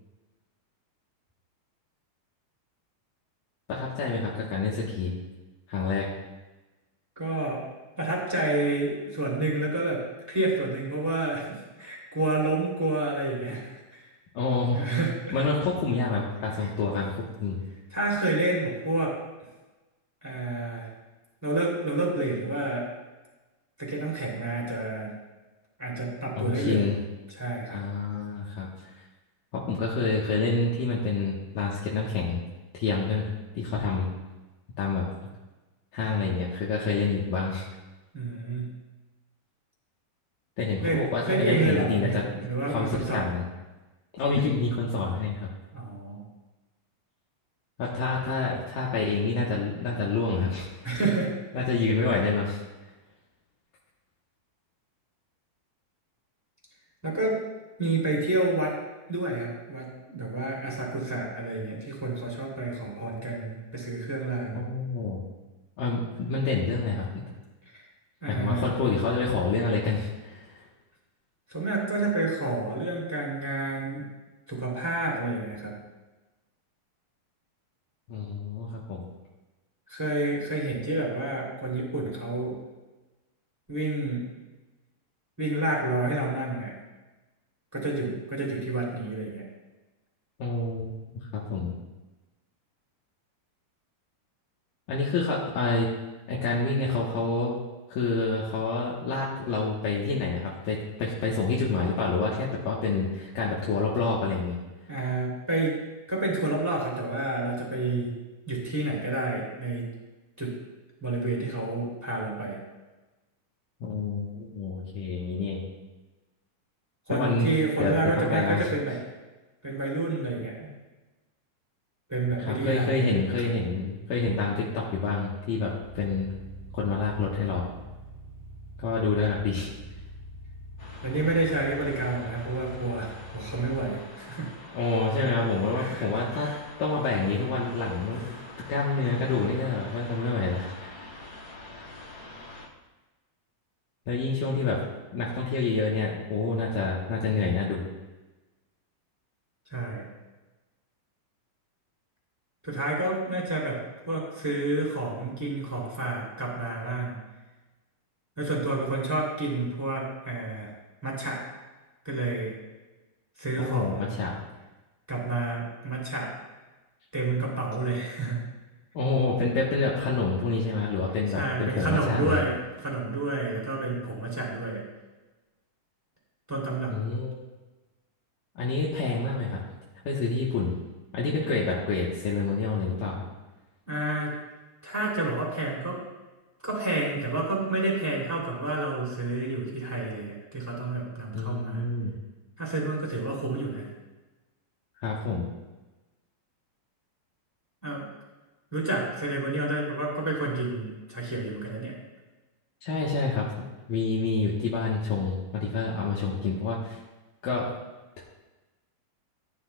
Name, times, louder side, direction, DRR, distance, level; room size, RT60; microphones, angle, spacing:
voice 1, 3.7-5.1 5.7-6.1 14.3-14.9 15.3-17.6 26.4-27.0 27.7-28.7 29.5-32.4 32.7-34.1 34.8-35.1 35.9-37.6 40.6-42.2 42.7-43.4 44.2-45.5 47.8-50.8 51.5-52.6 64.5-65.2 65.8-67.2 68.3-70.6 78.1-79.1 90.4-90.9 91.3-91.7 94.9-95.9 96.3-97.5 97.9-104.6 113.8-115.6 117.1-117.5 117.8-118.7 122.4-126.3 126.7-127.6 128.8-129.7 134.7-136.5 136.8-138.4 138.7-141.0 144.1-144.8 145.1-147.9 163.6-164.4 168.9-172.4 176.9-177.4 178.6-179.6 180.1-180.7 181.1-183.2 191.3-192.1 195.0-195.5 202.8-203.5 203.9-207.0 207.4-207.6 208.2-208.3, left 4 dB, 80° left, -5 dB, 2.8 m, -28 dB
voice 2, 7.2-7.6 8.0-14.0 14.7-15.4 17.9-19.2 20.2-20.9 21.4-22.9 23.8-25.1 25.8-26.9 27.3-27.8 38.1-38.8 40.8-43.3 45.7-46.2 50.8-51.3 57.0-57.4 57.8-58.8 59.1-64.6 67.7-67.8 68.2-68.7 71.5-74.1 74.5-75.7 79.9-82.5 83.7-84.3 85.4-86.8 87.7-89.5 104.9-105.8 106.1-108.2 108.5-109.9 110.4-110.5 111.0-112.6 117.1-119.0 119.6-120.7 122.1-123.6 131.0-134.5 135.7-136.6 149.7-150.0 152.6-157.2 158.4-160.7 161.0-161.5 162.0-162.5 163.4-164.1 165.1-166.3 167.1-168.5 171.3-174.8 176.5-177.0 183.9-184.3 184.8-186.0 186.6-191.8 192.6-193.9 197.8-198.1 198.7-201.9, right 2 dB, 5° right, -4 dB, 2.4 m, -29 dB
sound 1, 125.8-133.9, left 1 dB, 75° right, 2.8 m, -44 dB
sound 2, 130.8-142.7, left 2 dB, 40° left, 2.2 m, -45 dB
15.5 x 10.0 x 2.3 m, 1.1 s
omnidirectional pair, 3.9 m